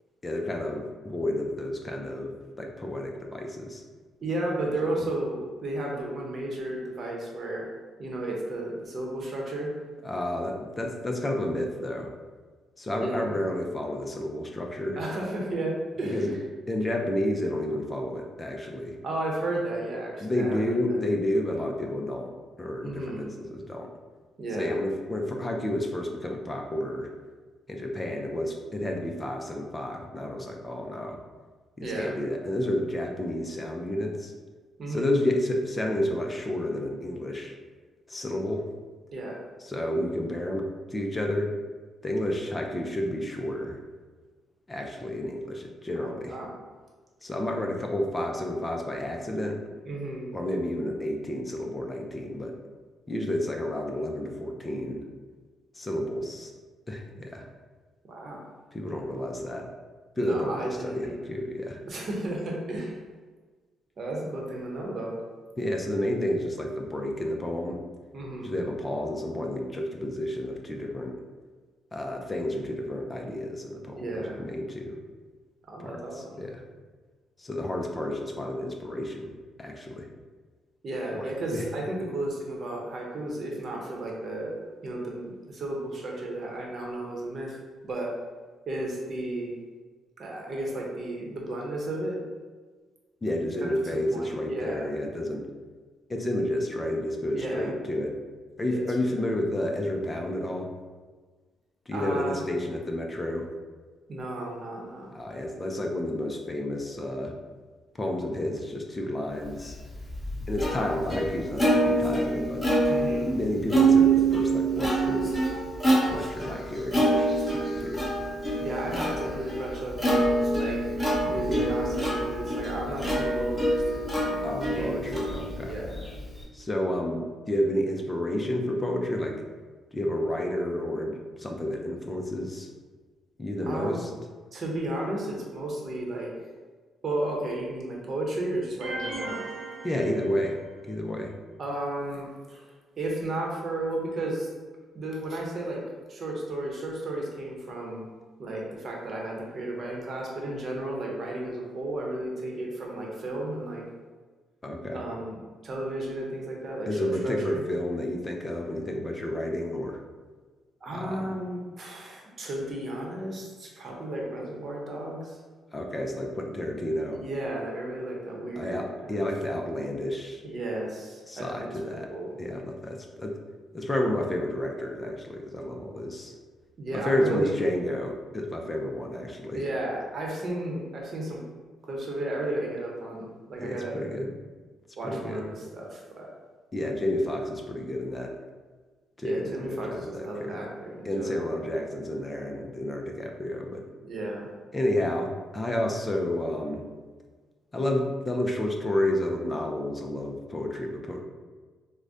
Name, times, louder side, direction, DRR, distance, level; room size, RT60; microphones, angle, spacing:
voice 1, 0.2-3.8 4.8-4.9 10.0-12.1 12.8-15.0 16.1-16.4 16.7-19.0 20.2-22.3 22.6-23.9 24.5-27.1 27.7-31.2 31.8-34.3 34.9-37.5 38.1-38.6 39.6-41.5 42.0-43.8 44.7-46.4 47.2-49.6 50.3-52.5 53.1-55.0 55.7-56.5 56.9-57.5 58.7-59.7 60.2-61.8 65.6-67.8 68.4-71.2 71.9-75.0 75.8-76.6 77.4-79.3 79.6-80.1 81.1-81.6 93.2-95.5 96.1-98.1 98.6-100.7 101.9-103.5 105.1-107.3 108.0-109.8 110.5-112.6 113.2-115.4 116.1-118.0 121.5-121.7 124.4-125.8 126.5-129.4 129.9-132.7 133.4-134.1 139.8-140.6 140.8-141.3 154.6-155.0 156.9-160.0 160.9-161.3 165.7-167.2 168.6-170.4 171.3-172.1 172.4-173.4 173.7-176.3 176.9-179.6 183.6-184.3 185.0-185.4 186.7-188.3 189.2-190.6 191.0-193.8 194.7-196.8 197.7-201.2, left 1 dB, 25° left, 1 dB, 0.4 m, -30 dB
voice 2, 4.2-7.7 8.0-9.7 13.0-13.3 14.9-16.2 19.0-21.0 22.8-23.3 24.4-24.8 31.8-32.1 34.8-35.1 39.1-39.4 46.0-46.5 49.8-50.3 58.1-58.4 60.2-61.3 61.8-63.0 64.0-65.2 68.1-68.5 74.0-74.5 75.7-76.4 80.8-84.5 84.8-87.6 87.8-88.1 88.7-89.5 90.2-92.2 93.6-94.9 97.3-97.7 98.7-99.1 101.9-102.4 104.1-105.1 112.9-113.3 118.6-120.3 120.6-121.0 121.2-125.4 125.7-126.0 133.7-134.1 134.5-136.3 137.0-139.5 141.6-142.7 143.0-144.5 144.9-145.8 146.1-148.0 148.4-153.8 154.9-155.4 155.6-157.6 160.8-165.4 167.1-169.3 170.4-172.4 176.8-177.5 179.5-181.4 181.8-184.0 185.0-186.3 189.2-191.3 194.0-194.5, right 1 dB, 50° right, -1 dB, 0.8 m, -33 dB
Plucked string instrument, 109.7-126.4, right 2 dB, ahead, 1.3 m, -26 dB
sound 1, 138.8-140.9, right 2 dB, 80° right, 0.6 m, -37 dB
4.6 x 2.1 x 2.6 m, 1.4 s
cardioid pair, 80°, 0 cm